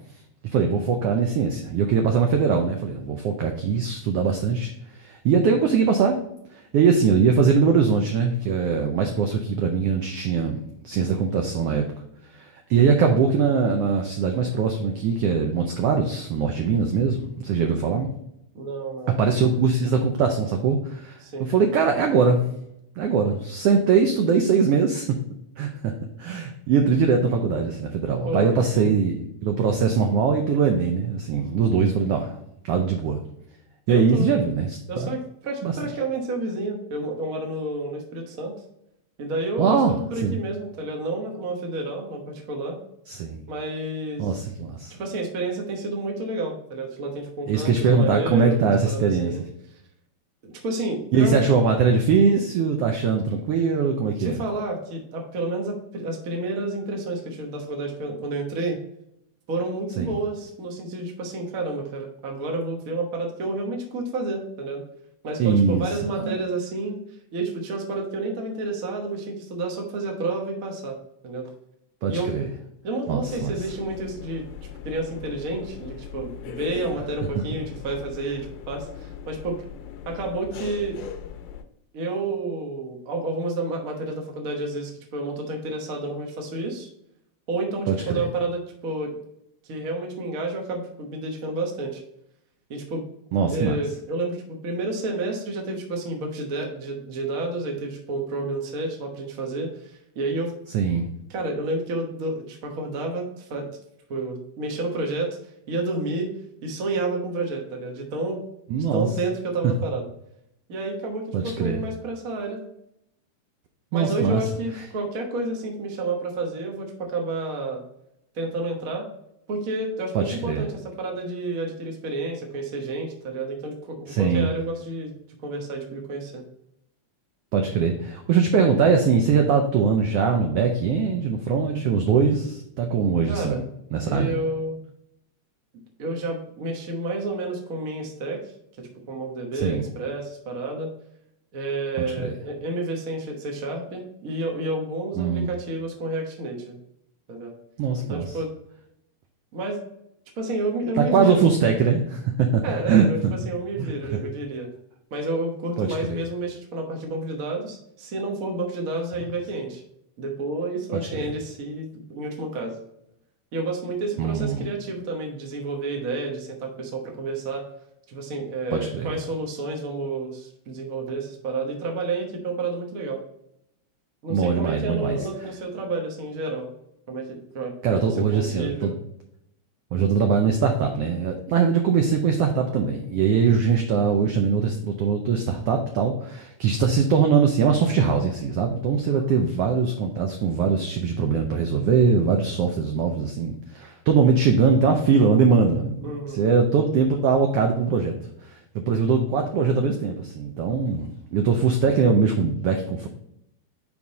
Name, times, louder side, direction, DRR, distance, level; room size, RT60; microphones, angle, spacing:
voice 1, 0.4-4.7 5.0-6.2 6.5-11.8 12.3-18.1 19.2-21.2 21.5-22.4 23.0-25.2 25.6-25.9 26.2-32.3 32.6-33.2 33.9-35.1 35.6-35.8 39.6-40.4 43.1-43.4 44.2-44.9 47.5-49.3 51.1-54.4 60.0-60.1 65.4-65.9 66.2-66.4 72.0-72.5 73.1-73.5 87.9-88.2 93.3-93.8 100.7-101.1 108.7-109.1 109.6-109.7 111.3-111.8 113.9-114.4 114.7-114.8 120.1-120.7 124.1-124.5 127.5-133.6 133.9-134.3 139.5-139.9 145.1-145.5 147.8-148.4 151.0-153.3 153.8-154.2 155.8-156.2 164.2-164.7 168.7-169.2 174.3-175.2 177.8-178.9 179.9-198.2 198.4-203.1, right 5 dB, 80° right, 4 dB, 1.3 m, -22 dB
voice 2, 18.5-19.2 19.5-19.7 21.2-21.5 28.2-28.9 33.9-34.3 34.9-38.5 39.2-42.8 43.5-44.3 44.9-48.6 48.8-49.4 50.4-51.4 54.2-58.8 59.5-64.8 65.2-67.0 67.3-71.0 71.2-71.5 72.1-72.4 72.8-74.5 74.8-79.6 80.1-81.0 81.9-86.9 87.5-89.2 89.6-92.0 92.7-93.0 93.5-100.6 101.3-103.8 104.1-105.4 105.7-106.3 106.6-108.4 108.7-110.1 110.7-112.6 113.9-117.8 118.3-119.1 119.5-125.1 125.4-126.4 133.3-133.6 134.0-134.8 136.0-138.4 138.8-140.9 141.5-146.8 147.3-147.5 148.1-148.5 149.5-149.8 150.4-151.5 152.6-154.7 155.1-159.8 160.2-162.8 163.5-167.6 168.1-173.2 174.2-176.6 177.1-179.0 189.1-189.4 196.0-196.4, right 2 dB, 60° right, 1 dB, 0.9 m, -30 dB
sound 1, 73.2-81.6, left 9 dB, 80° left, 1.7 m, -39 dB
5.4 x 5.0 x 4.0 m, 0.77 s
omnidirectional pair, 3.4 m